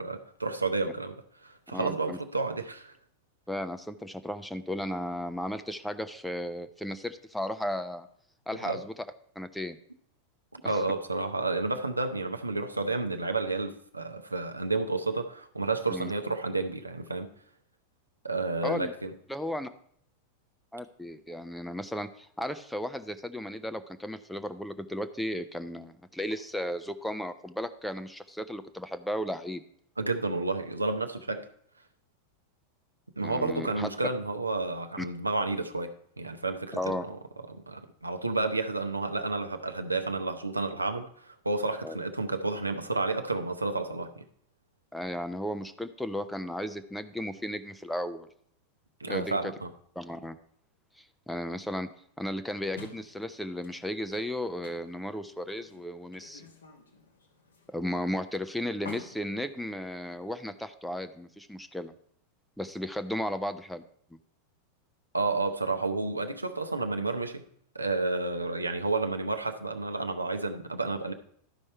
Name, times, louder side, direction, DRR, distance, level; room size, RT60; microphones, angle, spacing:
voice 1, 0.0-2.9 8.6-8.8 10.5-17.3 18.2-19.1 30.0-31.5 33.2-37.2 37.5-44.2 49.0-49.7 65.1-67.4 67.7-71.1, right 3 dB, 80° right, 7 dB, 0.6 m, -31 dB
voice 2, 1.7-2.2 3.5-8.1 8.5-8.9 9.4-9.8 10.6-10.7 15.9-16.1 18.6-18.9 19.3-19.7 20.7-29.6 33.2-33.9 35.0-35.1 36.8-37.1 41.8-42.0 44.9-48.3 49.1-49.5 50.0-50.4 51.0-51.9 52.2-56.5 57.7-61.9 62.6-63.8, equal, 5° left, 10 dB, 0.5 m, -35 dB
sound 1, 52.8-60.5, left 4 dB, 70° left, 1.3 m, -52 dB
12.0 x 5.4 x 4.4 m, 0.65 s
figure-of-eight pair, 90°, 0 cm